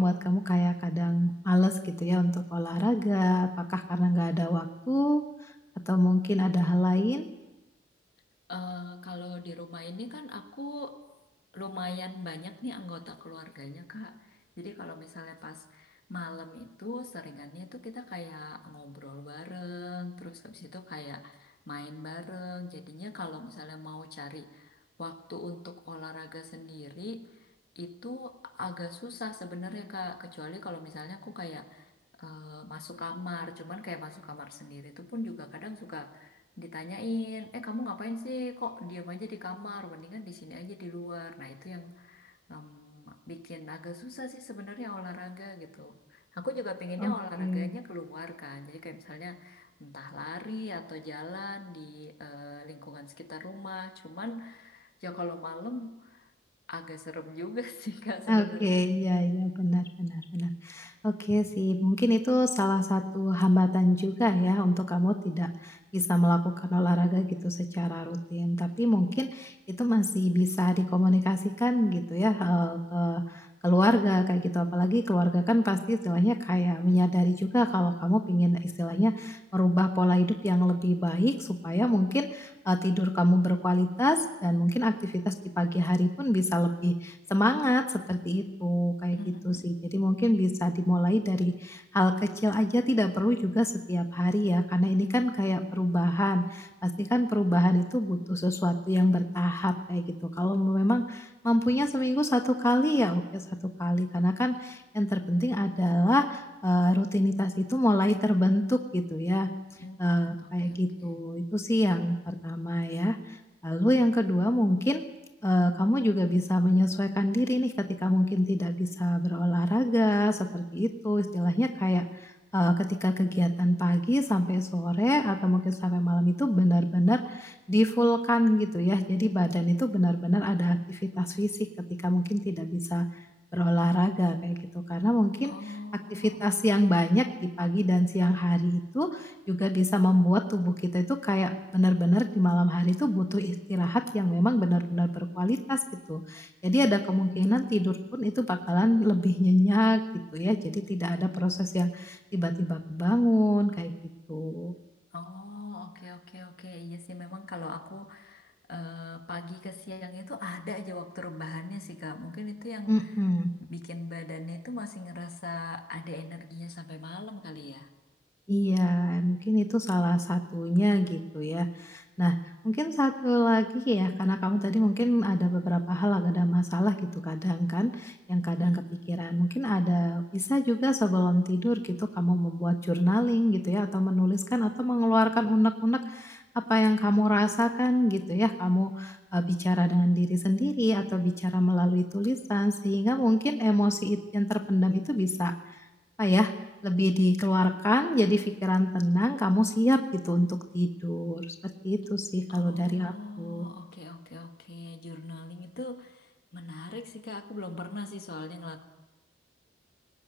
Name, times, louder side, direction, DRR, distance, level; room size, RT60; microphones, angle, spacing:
voice 1, 0.0-5.2 5.9-7.3 47.0-47.7 58.3-89.2 89.4-100.0 100.4-103.4 103.8-109.5 110.0-113.4 113.6-115.0 115.4-131.7 132.0-133.0 133.5-135.5 136.1-145.8 146.1-150.0 150.3-153.9 154.3-154.8 162.9-163.5 168.5-172.3 172.6-178.8 179.1-195.5 196.2-196.5 196.8-203.6, left 1 dB, 15° left, 5 dB, 1.2 m, -26 dB
voice 2, 8.5-10.9 11.5-14.1 14.6-27.2 27.7-31.9 32.2-56.3 56.7-58.9 89.1-89.8 109.8-110.0 110.4-111.2 135.4-136.5 155.1-163.2 163.7-167.9 178.6-178.9 202.5-208.8, left 2 dB, 60° left, 7 dB, 1.7 m, -40 dB
19.5 x 18.5 x 9.3 m, 1.0 s
head